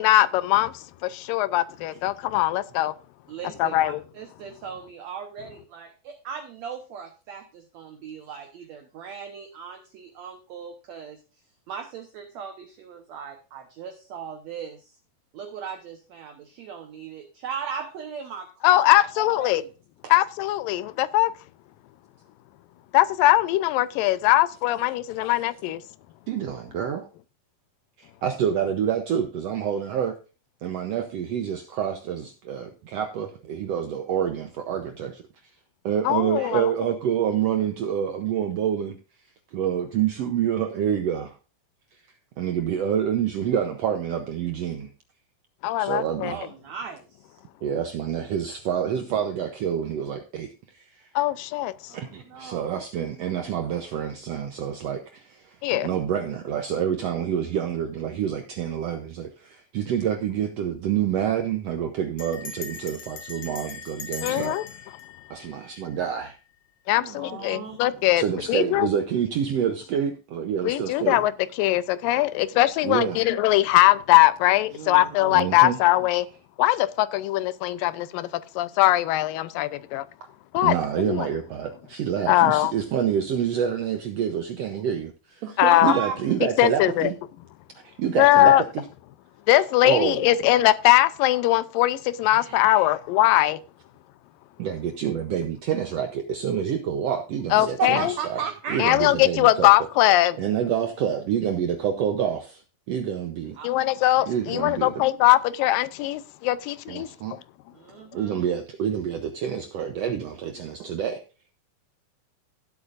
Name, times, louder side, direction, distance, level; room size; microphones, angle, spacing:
voice 1, 0.0-2.9 3.6-4.0 18.6-19.6 20.1-21.3 22.9-25.8 36.1-36.7 45.6-46.4 51.2-51.7 55.6-55.9 64.2-64.6 66.9-68.2 68.5-68.9 70.6-76.3 76.6-78.3 78.6-80.1 80.5-81.3 82.3-82.7 85.6-85.9 86.6-87.1 88.2-88.6 89.5-93.6 97.5-98.1 98.8-100.4 103.6-107.4, left 15 dB, 80° left, 2.3 m, -21 dB
voice 2, 3.3-11.2 11.7-15.0 15.3-18.9 19.2-19.7 20.0-20.1 36.4-36.7 46.2-47.4 51.9-52.0 52.3-52.8 63.6-64.5 67.0-67.8 74.7-75.3 85.4-86.2 97.5-99.1 103.5-103.7 107.7-108.4, right 7 dB, 65° right, 1.9 m, -36 dB
voice 3, 26.3-27.1 28.0-30.2 30.6-35.2 35.8-39.0 39.5-41.3 42.4-44.9 45.8-46.4 47.6-50.5 50.9-51.0 51.9-64.6 65.3-66.4 68.2-71.2 72.8-73.2 75.3-75.8 80.6-85.4 85.8-87.1 87.8-88.5 89.8-90.3 92.4-92.9 94.6-98.0 98.7-99.7 100.4-102.6 102.9-103.5 104.3-104.9 106.9-107.4 108.1-111.2, right 9 dB, 90° right, 1.4 m, -27 dB
Bell, 60.3-60.4 60.7-60.8 61.0-61.4 62.2-66.3, left 6 dB, 55° left, 1.8 m, -40 dB
16.0 x 8.2 x 2.5 m
omnidirectional pair, 4.1 m